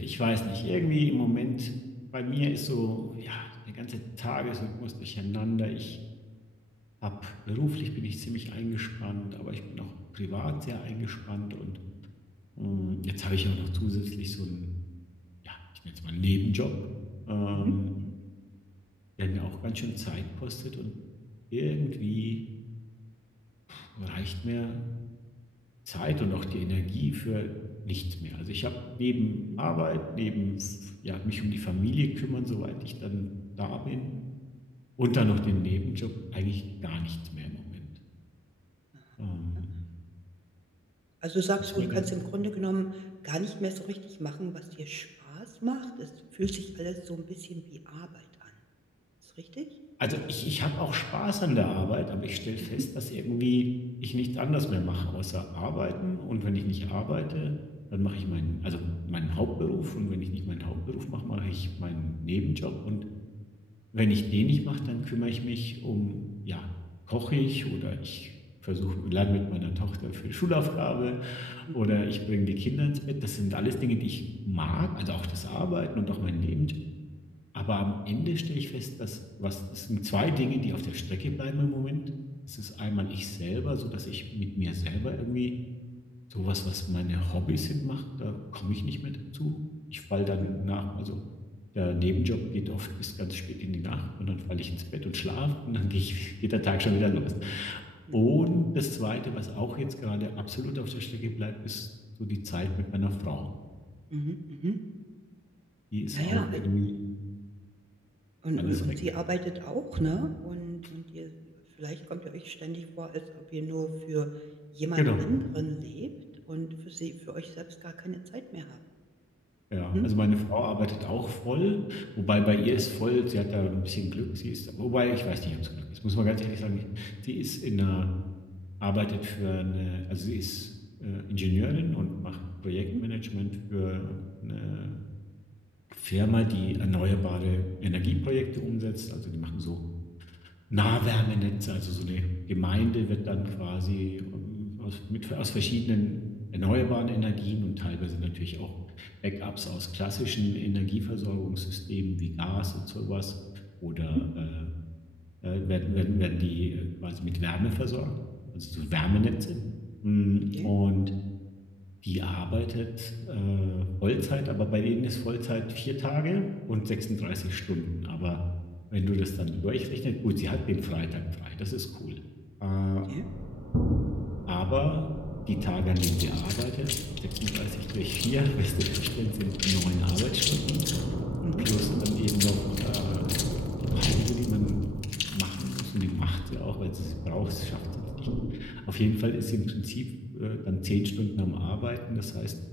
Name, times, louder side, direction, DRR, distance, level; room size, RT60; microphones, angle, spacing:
voice 1, 0.0-1.7 2.1-6.0 7.0-11.7 12.6-14.7 15.4-15.6 15.8-16.7 17.3-17.9 19.2-20.9 21.5-22.4 23.7-24.8 25.9-27.5 27.9-28.7 29.0-33.3 33.6-34.1 35.0-37.9 39.2-39.7 41.8-42.0 50.0-53.7 54.0-57.5 57.9-63.0 63.9-66.7 67.1-68.3 68.6-76.7 77.5-82.0 82.5-85.5 86.3-89.6 89.9-91.2 91.7-97.8 98.1-101.9 102.2-103.5 105.9-106.9 108.6-108.8 115.0-115.2 119.7-128.1 128.8-130.7 131.0-135.0 135.9-139.8 140.7-146.2 146.5-148.7 149.0-153.3 153.8-154.7 155.4-158.1 158.5-159.6 160.0-161.1 162.0-168.4 168.9-172.2 172.6-173.0 174.5-175.1 175.5-176.9 177.2-180.8 181.6-183.4 184.0-188.3 188.5-192.5, left 1 dB, 35° left, 5 dB, 0.9 m, -30 dB
voice 2, 17.5-18.1 34.1-34.2 41.2-46.1 46.4-48.5 49.6-49.7 52.6-52.8 71.7-71.8 90.4-90.5 104.1-104.8 106.1-106.5 108.4-111.3 111.8-113.2 113.5-114.3 114.7-116.1 116.5-118.8 119.9-120.1 132.8-133.0 154.1-154.2 160.6-160.7 173.1-173.2 181.4-182.0, right 2 dB, 30° right, 9 dB, 0.5 m, -34 dB
sound 1, 173.1-188.3, equal, 60° right, 4.0 m, -34 dB
sound 2, 176.0-178.5 178.8-179.1 179.4-181.0 181.5-186.1, left 10 dB, 80° left, 0.9 m, -33 dB
18.0 x 9.5 x 3.6 m, 1.4 s
head